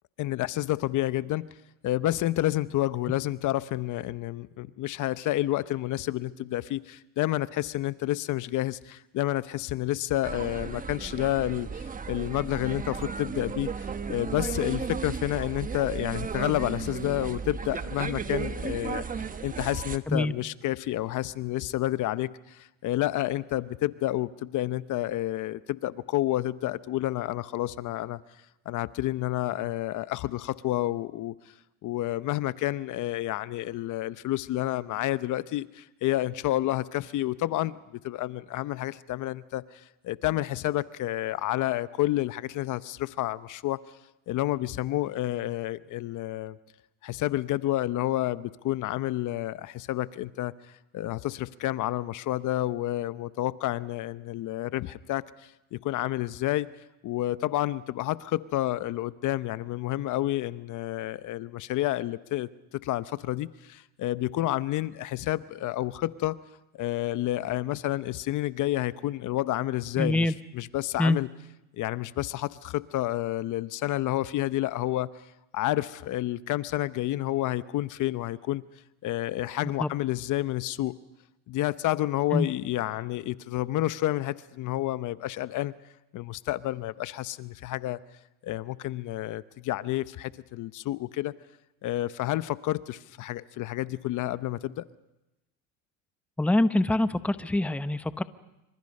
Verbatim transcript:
إن الإحساس ده طبيعي جدًا، آآ بس أنت لازم تواجهه، لازم تعرف إن إن م مش هتلاقي الوقت المناسب اللي أنت تبدأ فيه، دايمًا هتحس إن أنت لسه مش جاهز، دايمًا هتحس إن لسه آآ ما كانش ده ال المبلغ اللي أنت المفروض تبدأ بيه، آآ بس الفكرة في هنا إن أنت يعني تتغلب على الإحساس ده وتبدأ مهما كان آآ أنت حاسس إن أنت جميل. مش كافي أو حاسس إن لسه بدري عليك، آآ لأ، أنت بتبدأ وبتبدأ إن أنت آآ تبدأ بقوة، تبدأ تقول أنا أنا خلاص أنا أنا أنا هابتدي إن أنا آآ آخُد الخطوة و و ومهما كان آآ يعني ال الفلوس اللي أنا معايا دلوقتي هي إن شاء الله هتكفّي، وطبعًا بتبقى من أهم الحاجات اللي تعملها إن أنت آآ تعمل حسابك آه، على كل الحاجات اللي أنت هتصرفها على المشروع، اللي هُم بيسموه آآ ال حساب الجدوى، اللي هو بتكون عامل آه، حسابك أنت آآ هتصرف كام على المشروع ده، ومتوقع إن إن الربح بتاعك يكون عامل إزاي، وطبعًا تبقى حاطط خطة لقدّام، يعني من المهم أوي إن آه، المشاريع اللي بت بتطلع الفترة دي آآ بيكونوا عاملين حساب أو خطة آآ ل مثلًا السنين الجاية هيكون الوضع عامل إزاي، جميل. مش مش بس إمم. عامل يعني مش بس حاطط خطة آآ للسنة اللي هو فيها دي، لأ هو عارف الكام سنة الجايين هو هيكون فين، وهيكون آآ حجمه بالضبط. عامل إزاي من السوق. دي هتساعده إن هو إمم. ي يعني تطمّنه شوية من حتّة إن هو ما يبقاش قلقان من المستقبل، ما يبقاش حاسس إن في حاجة آآ ممكن آه، تيجي عليه في حتّة السوق وكده. آآ فهل فكّرت في حاجا في الحاجات دي كلّها قبل ما تبدأ؟ والله يمكن فعلًا فكّرت فيها، يعني فكّرت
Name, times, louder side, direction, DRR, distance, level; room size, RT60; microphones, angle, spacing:
voice 1, 0.2-1.5 1.8-28.2 28.6-31.3 31.8-43.8 44.3-46.6 47.0-56.7 57.0-66.4 66.7-71.3 71.7-78.6 79.0-80.9 81.5-85.7 86.1-88.0 88.4-91.3 91.8-94.8, left 15 dB, 55° left, 15 dB, 0.8 m, -30 dB
sound 1, 10.2-20.0, right 6 dB, 20° right, 1.1 m, -34 dB
voice 2, 70.0-70.3 71.0-71.2 79.8-79.9 82.3-82.5 96.4-98.2, left 1 dB, 5° left, 12 dB, 0.8 m, -24 dB
27.5 x 26.0 x 5.4 m, 0.97 s
supercardioid pair, 100°, 37 cm